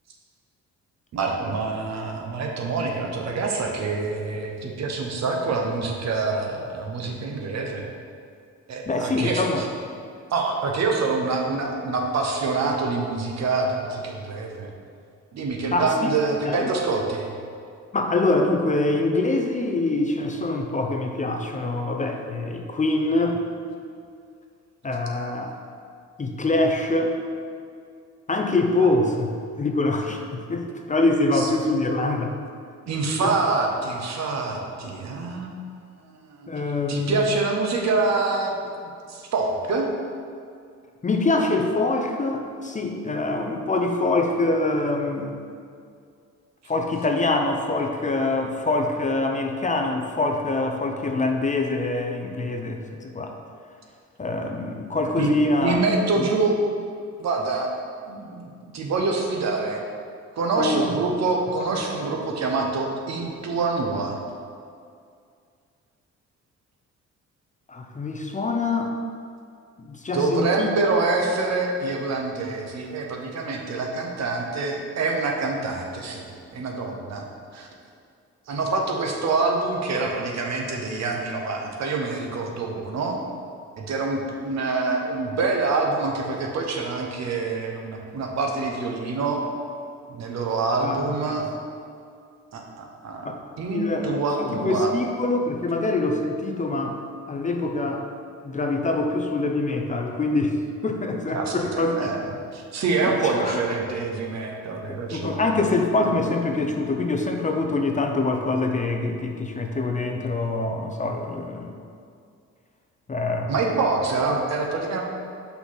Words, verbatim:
Ma, ma, ma hai detto Monica, la tua ragazza che ti piace un sacco la musica, la musica inglese. Eh, Beh, sì, anche io diciamo. sono, no, perché io sono una- una- un appassionato di musica, di musica inglese. Dimmi che Ah sì? band, che band Eh? ascolti? Ma allora, dunque, inglesi ce ne sono un po' che mi piacciono. Vabbè, eh, i Queen, eh, i Clash, anche i Pogues, li conosci? Però lì si va più sull'Irlanda. Infatti, infatti, ah, ti Ehm, piace la musica folk? Mi piace il folk, sì, eh, un po' di folk, ehm, folk italiano, folk, eh, folk eh, americano, folk, eh, folk irlandese, inglese, queste qua. Ehm, Mi, mi qualcosina. metto giù, guarda, ti voglio sfidare. Conosci un Vai. gruppo, conosci un gruppo chiamato Intuanua? Ah, mi suona già Dovrebbero sentito. essere irlandesi e praticamente la cantante è una cantante, sì, è una donna. Hanno fatto questo album che era praticamente degli anni novanta, io me ne ricordo uno, ed era un, una- un bel album anche perché poi c'era anche una, una parte di violino nel loro album. Ah, Ah, ah, ah. Ma il- non so tipo il Intuanua. singolo, perché magari l'ho sentito, ma all'epoca gravitavo più sull'heavy metal, quindi Caspita, eh. Sì, è un po' differente heavy metal, hai anche se il ragione. folk mi è sempre piaciuto, quindi ho sempre avuto ogni tanto qualcosa che, che- che- che ci mettevo dentro, non so, il- Ma i eh, Pogs era, era praticamente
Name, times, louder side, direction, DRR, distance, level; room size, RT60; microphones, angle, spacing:
voice 1, 1.1-7.9 8.7-9.7 10.3-14.7 15.3-17.3 28.8-29.0 31.3-31.5 32.9-35.5 36.1-36.5 36.9-38.5 38.8-39.9 55.2-55.3 55.6-56.5 57.2-57.7 58.0-59.8 60.4-64.2 70.1-77.3 77.5-77.7 78.5-83.2 83.8-89.4 90.1-91.5 92.5-94.9 101.3-102.2 102.5-105.5 113.5-115.0, right 3 dB, 60° right, 1 dB, 1.1 m, -26 dB
voice 2, 8.9-9.6 15.7-16.1 16.5-16.7 17.9-23.4 24.8-25.6 26.2-27.2 28.3-29.3 29.6-30.2 30.5-32.4 33.2-33.3 36.5-37.2 41.0-45.3 46.7-53.4 54.2-55.8 56.2-56.3 60.6-60.9 67.7-69.0 69.8-70.7 90.8-91.0 91.4-91.5 93.2-93.4 93.7-97.0 97.3-98.1 98.4-100.6 100.8-102.1 103.0-103.6 104.9-111.7 113.1-113.5, left 2 dB, 25° left, 3 dB, 0.6 m, -24 dB
5.8 x 5.7 x 4.1 m, 2.3 s
cardioid pair, 90°, 30 cm